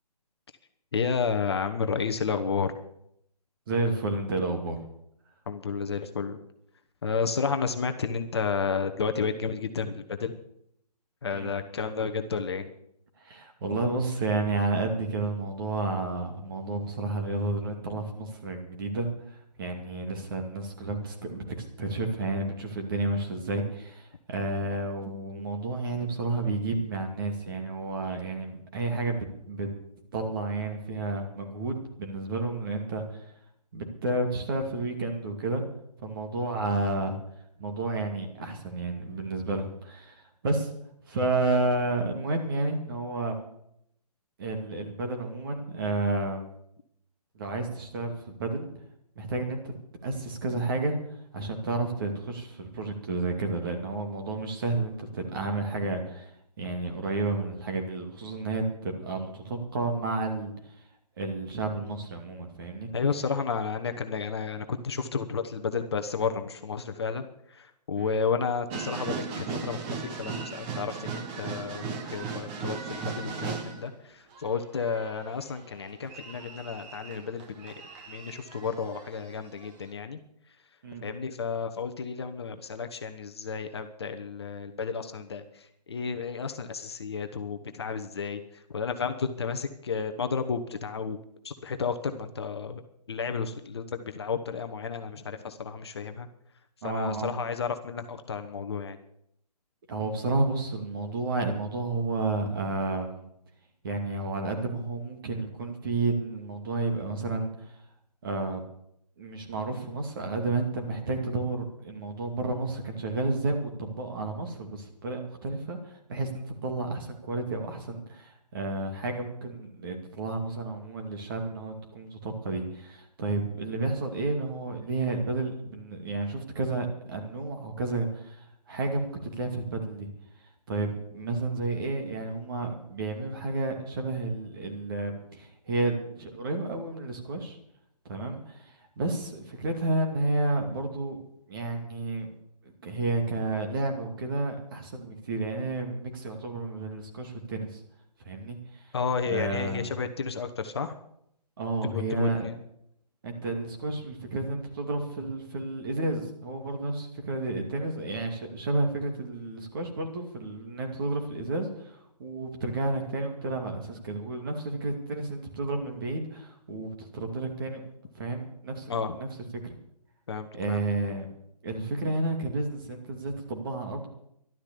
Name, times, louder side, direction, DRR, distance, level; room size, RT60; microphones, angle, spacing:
voice 1, 0.9-2.7 5.5-6.4 7.0-10.4 11.2-12.7 62.9-77.7 78.1-80.2 81.0-91.2 91.4-92.8 93.1-96.3 96.8-99.0 148.9-151.0 151.8-152.6 168.9-169.2 170.3-170.8, left 5 dB, 40° left, 7 dB, 1.1 m, -32 dB
voice 2, 3.7-4.8 11.3-11.5 13.2-19.1 19.6-29.7 30.1-33.3 33.7-35.6 36.0-37.2 37.6-40.7 41.0-43.4 44.4-46.5 47.3-48.7 49.2-49.7 50.0-50.9 51.3-56.3 56.6-60.5 61.2-62.9 68.0-68.2 80.8-81.1 96.8-97.4 99.9-103.3 103.8-107.8 108.2-108.7 109.2-130.1 130.7-137.6 138.0-141.2 141.5-142.4 142.6-147.8 148.2-148.8 149.3-149.9 151.6-152.5 153.2-167.8 168.1-169.3 169.6-169.7 170.5-171.3 171.6-174.1, right 2 dB, 30° right, 3 dB, 2.6 m, -31 dB
sound 1, 68.7-73.9 74.3-79.4 79.6-79.7, right 5 dB, 10° right, 1.0 m, -37 dB
13.0 x 12.0 x 7.0 m, 0.73 s
figure-of-eight pair, 145°, 21 cm